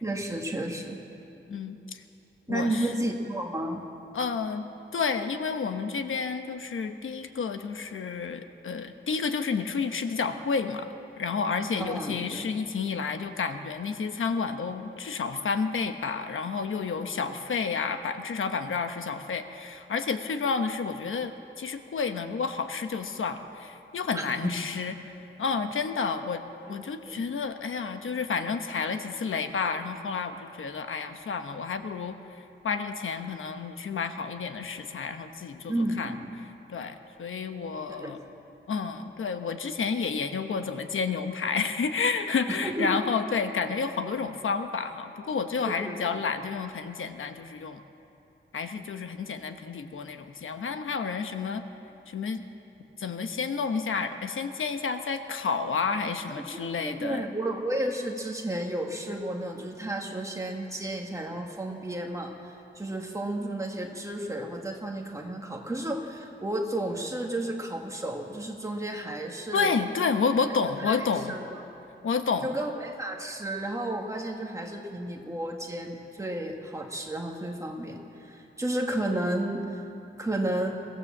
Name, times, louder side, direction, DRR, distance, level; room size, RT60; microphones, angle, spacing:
voice 1, 0.0-1.0 2.5-3.8 11.8-12.5 24.1-24.2 26.7-26.8 27.1-27.2 35.7-36.3 38.0-38.1 42.5-42.9 45.7-46.2 56.3-69.7 70.8-71.6 72.4-79.8 80.2-80.7, right 1 dB, 15° right, 1 dB, 1.9 m, -32 dB
voice 2, 1.5-2.0 2.5-2.9 4.1-4.6 4.9-10.9 11.2-25.1 25.4-26.4 26.7-36.1 36.4-38.2 38.7-47.8 48.5-51.6 52.1-52.4 53.0-57.3 69.5-71.3 72.0-72.5, left 5 dB, 80° left, 7 dB, 1.1 m, -30 dB
23.5 x 16.5 x 7.3 m, 2.8 s
wide cardioid pair, 175°, 21 cm